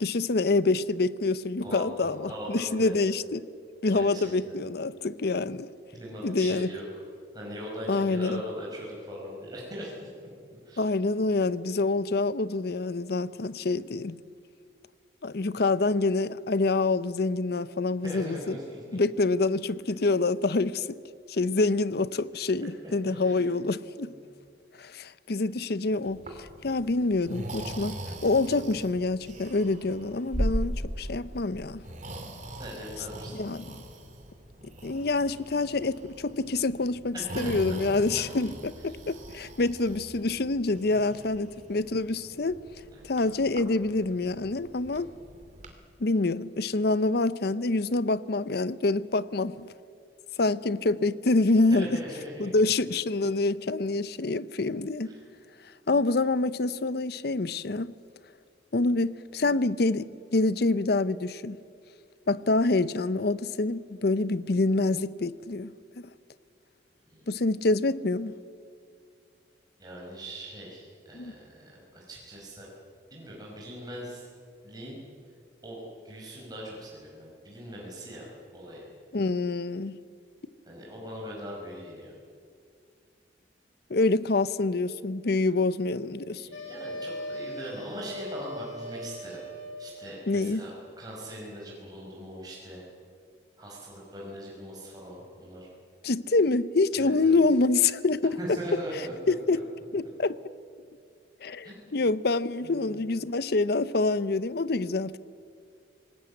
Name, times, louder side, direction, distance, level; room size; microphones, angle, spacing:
voice 1, 0.0-3.5 3.8-5.7 6.2-6.7 7.9-8.4 10.8-14.2 15.2-18.6 18.9-21.0 21.3-24.1 24.8-31.8 33.3-33.6 34.8-42.6 43.0-45.1 46.0-49.7 50.4-51.9 52.4-55.1 55.9-57.9 58.7-61.6 62.3-66.1 67.3-68.3 71.1-71.3 79.1-80.0 83.9-86.5 90.3-90.6 96.0-98.6 99.3-99.6 99.9-100.4 101.4-105.2, left 3 dB, 60° left, 0.7 m, -26 dB
voice 2, 1.6-3.0 3.9-4.6 5.9-6.8 7.3-10.1 10.6-10.9 18.0-19.0 23.2-23.4 24.1-24.2 32.6-33.4 37.1-37.6 42.9-43.0 51.7-52.5 55.0-55.2 67.1-67.2 69.8-72.7 73.1-74.2 74.6-75.0 75.6-78.2 78.5-78.9 80.7-82.1 86.3-89.4 89.8-90.7 91.0-92.8 93.6-95.7 96.9-97.4 98.4-99.1 101.6-102.1 102.6-103.0, equal, 20° right, 5.1 m, -40 dB
Breathing, 26.0-45.7, right 1 dB, 40° right, 2.7 m, -39 dB
sound 1, 86.5-90.0, equal, 90° left, 5.8 m, -39 dB
26.5 x 19.0 x 8.4 m
head